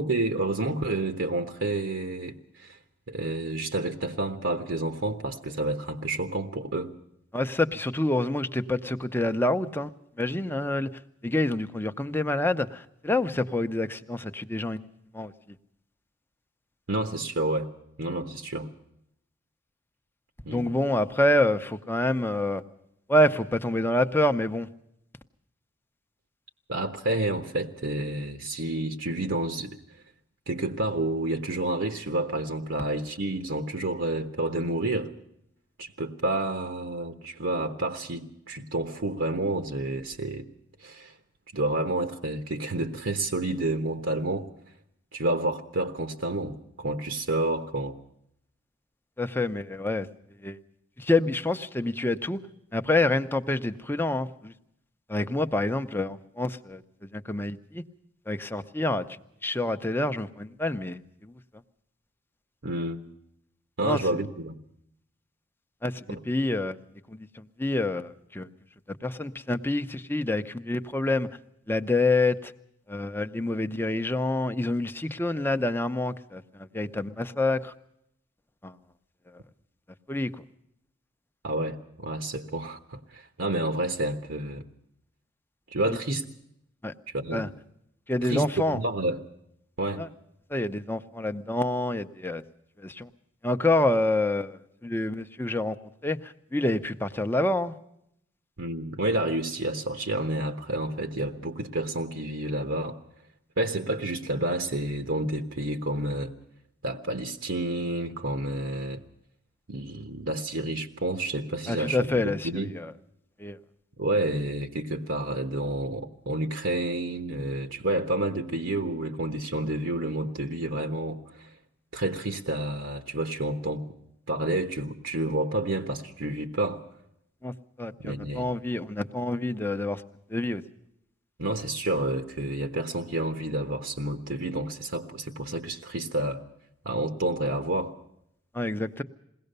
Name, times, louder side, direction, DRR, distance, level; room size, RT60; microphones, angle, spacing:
voice 1, 0.0-2.8 3.1-6.9 16.9-17.7 18.0-18.7 20.4-20.7 26.7-29.8 30.5-35.1 35.8-40.5 40.8-41.1 41.5-44.5 45.1-48.0 62.6-63.0 63.8-64.6 66.1-66.2 81.4-84.7 85.7-86.2 87.1-87.5 88.2-89.2 89.8-90.1 98.6-103.0 103.6-106.3 106.8-109.0 109.7-112.7 114.0-121.5 121.9-123.8 124.3-126.8 128.0-128.5 131.4-136.4 136.8-137.9, right 2 dB, 65° right, 6 dB, 1.2 m, -29 dB
voice 2, 7.3-9.9 10.2-10.9 11.2-14.9 15.1-15.3 20.5-22.6 23.1-24.7 49.2-50.1 50.4-50.6 51.0-52.4 52.7-54.5 55.1-57.8 58.3-59.1 59.4-61.3 63.8-64.2 65.8-66.8 67.1-68.5 68.9-71.3 71.7-72.5 72.9-77.7 78.6-78.7 80.1-80.4 85.9-86.0 86.8-86.9 87.3-87.5 88.1-88.8 90.0-90.1 90.5-92.4 92.8-93.1 93.4-95.8 96.0-97.7 111.7-112.9 113.4-113.6 127.4-127.5 127.8-130.0 130.3-130.6 138.5-139.0, left 1 dB, 10° left, 8 dB, 0.7 m, -27 dB
22.0 x 17.5 x 6.7 m, 0.75 s
head